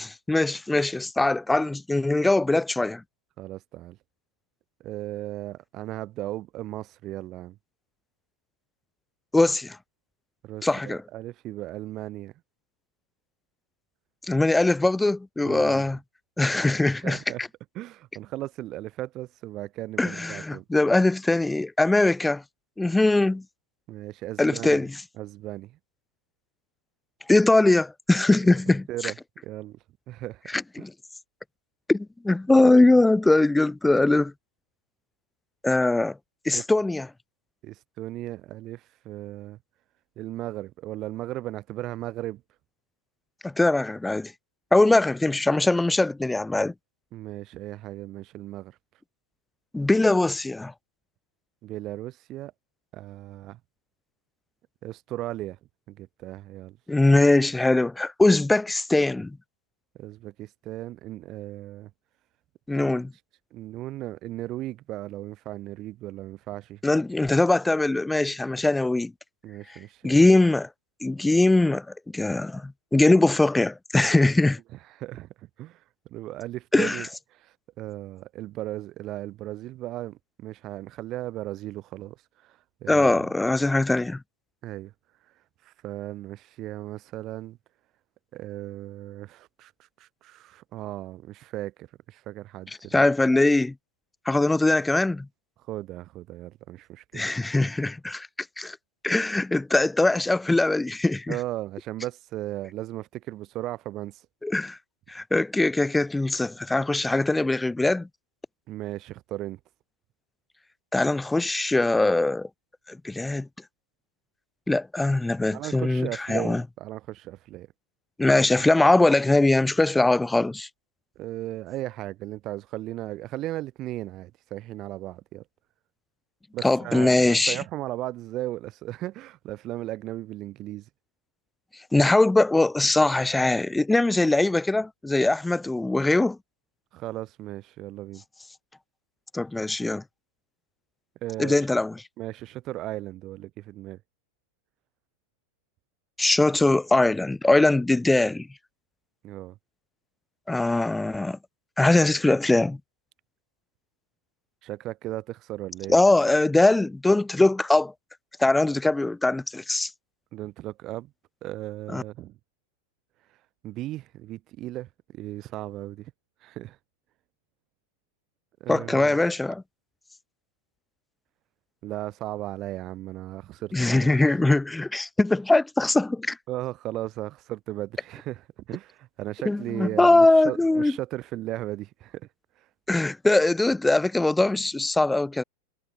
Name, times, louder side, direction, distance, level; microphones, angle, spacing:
voice 1, 0.0-3.0 9.3-9.8 10.6-11.0 14.3-16.0 16.4-17.2 20.0-22.4 22.8-23.4 24.4-24.9 27.3-28.9 30.5-30.9 31.9-34.3 35.6-36.2 36.4-37.1 43.4-44.3 44.7-46.7 49.7-50.7 56.9-59.4 62.7-63.1 66.8-69.1 70.0-70.7 71.0-74.6 76.7-77.1 82.9-84.2 92.9-93.7 94.2-95.3 97.1-98.3 98.6-98.8 99.0-101.4 104.4-104.8 105.1-108.1 110.9-112.5 112.9-113.5 114.7-116.6 118.2-120.7 126.6-127.6 131.9-136.4 139.3-140.0 141.4-141.9 146.2-148.5 150.5-151.4 151.8-152.8 155.9-157.9 158.4-159.9 161.9-162.0 168.7-169.6 173.7-176.4 179.4-180.9 182.9-185.4, left 2 dB, 5° left, 4.6 m, -21 dB
voice 2, 3.4-4.0 4.8-7.6 10.4-12.3 15.4-15.9 17.0-17.4 17.7-20.6 23.9-24.9 25.2-25.8 28.9-29.1 29.4-29.8 30.1-30.4 36.5-36.6 37.6-39.6 40.2-42.4 47.1-48.8 51.6-52.5 52.9-53.6 54.8-55.6 55.9-56.8 60.0-61.9 62.8-62.9 63.5-66.8 69.4-70.3 75.0-75.3 75.6-75.8 76.1-77.1 77.4-82.2 82.4-83.3 84.6-84.9 85.6-87.6 88.3-89.7 90.0-93.1 95.7-97.3 101.3-104.2 108.7-109.6 115.5-117.7 121.2-125.4 126.5-130.9 136.9-138.2 141.2-141.5 142.2-144.0 149.2-149.6 154.6-156.0 160.3-161.1 161.4-162.4 163.6-166.1 166.4-166.8 168.6-169.2 171.8-174.1 176.5-182.3, right 15 dB, 35° right, 8.0 m, -36 dB
figure-of-eight pair, 90°, 0 cm